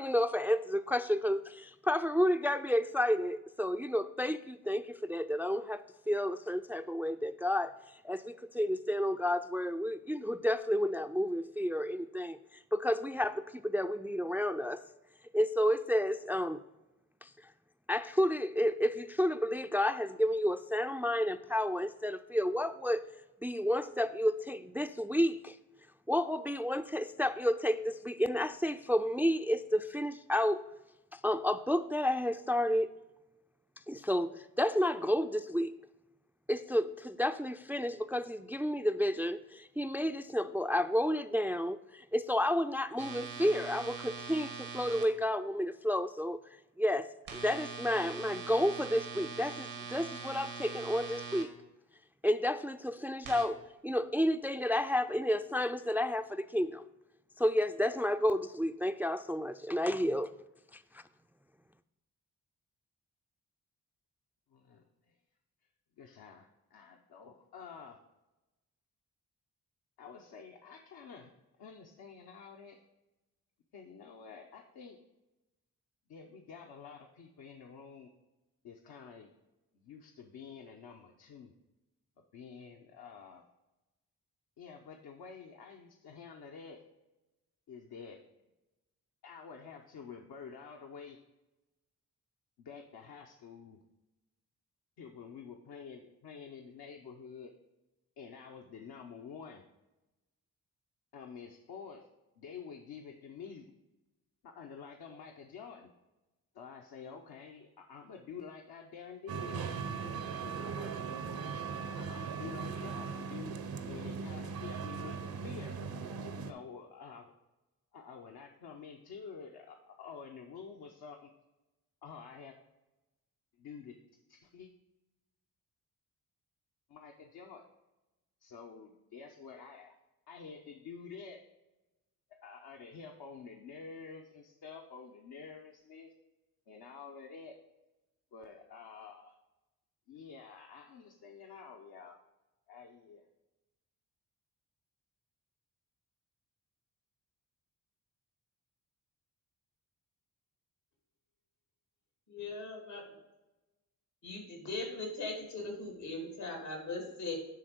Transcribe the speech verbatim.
don't know if I answered the question because Prophet Rudy got me excited. So, you know, thank you, thank you for that, that I don't have to feel a certain type of way, that God, as we continue to stand on God's word, we, you know, definitely will not move in fear or anything, because we have the people that we need around us. And so it says, um, I truly, if you truly believe God has given you a sound mind and power instead of fear, what would be one step you'll take this week? What will be one t- step you'll take this week? And I say for me, it's to finish out um, a book that I had started. And so that's my goal this week. It's to, to definitely finish, because he's given me the vision. He made it simple. I wrote it down. And so I will not move in fear. I will continue to flow the way God wants me to flow. So yes, that is my, my goal for this week. That's just, this is what I'm taking on this week. And definitely to finish out, you know, anything that I have, any assignments that I have for the kingdom. So yes, that's my goal this week. Thank y'all so much. And I yield. Yes, I, I go. Uh, I would say I kind of understand all that. Because you know what? I think that we got a lot of people in the room that's kind of used to being a number two, or being, uh, yeah, but the way I used to handle that is that I would have to revert all the way back to high school when we were playing playing in the neighborhood, and I was the number one. Um, in sports, they would give it to me under like I'm Michael Jordan. So I say, okay, I- I'm gonna do like I done did. I'm gonna do like Jordan did, and it kind of scared me with the fear. So uh, uh, when I come into it, uh, or in the room or something, oh, I have to do the t- Michael Jordan. So that's what I I had to do that uh, to help on the nerves and stuff, on the nervousness and all of that. But uh, yeah, I understand all y'all. I yeah. Yeah, my, you could definitely take it to the hoop every time. I must say.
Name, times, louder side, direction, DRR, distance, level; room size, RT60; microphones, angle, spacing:
voice 1, 0.0-7.7 8.0-14.8 15.3-16.6 17.2-17.3 17.9-23.0 23.4-25.6 26.1-30.6 31.1-32.9 33.9-35.8 36.5-46.4 46.8-51.5 52.2-56.8 57.4-60.3 60.7-61.0, equal, 5° right, 9 dB, 0.3 m, -31 dB
sound 1, 43.0-45.0 47.3-51.4 53.2-53.4, right 5 dB, 90° right, 1.5 m, -43 dB
voice 2, 64.5-65.2 66.0-68.0 70.0-71.3 71.6-72.8 73.7-75.0 76.1-78.1 78.6-79.3 79.7-81.5 82.2-83.5 84.6-86.8 87.7-88.2 89.2-91.2 92.6-93.8 95.0-97.5 98.2-99.6 101.1-102.1 102.4-103.8 104.4-105.9 106.5-109.7 110.3-111.0 111.9-113.5 113.9-115.7 116.5-117.3 117.9-121.3 122.0-122.5 123.6-124.0 124.3-124.7 126.9-127.6 128.4-130.0 130.3-131.4 132.4-136.1 136.7-137.6 138.3-139.4 140.1-142.2 142.7-143.2, left 6 dB, 75° left, 2 dB, 0.8 m, -49 dB
sound 2, 109.3-116.5, right 5 dB, 70° right, 0.8 m, -39 dB
voice 3, 152.3-153.0 154.2-157.3, left 3 dB, 90° left, 0 dB, 2.7 m, -39 dB
10.5 x 3.6 x 5.1 m, 1.0 s
supercardioid pair, 40°, 38 cm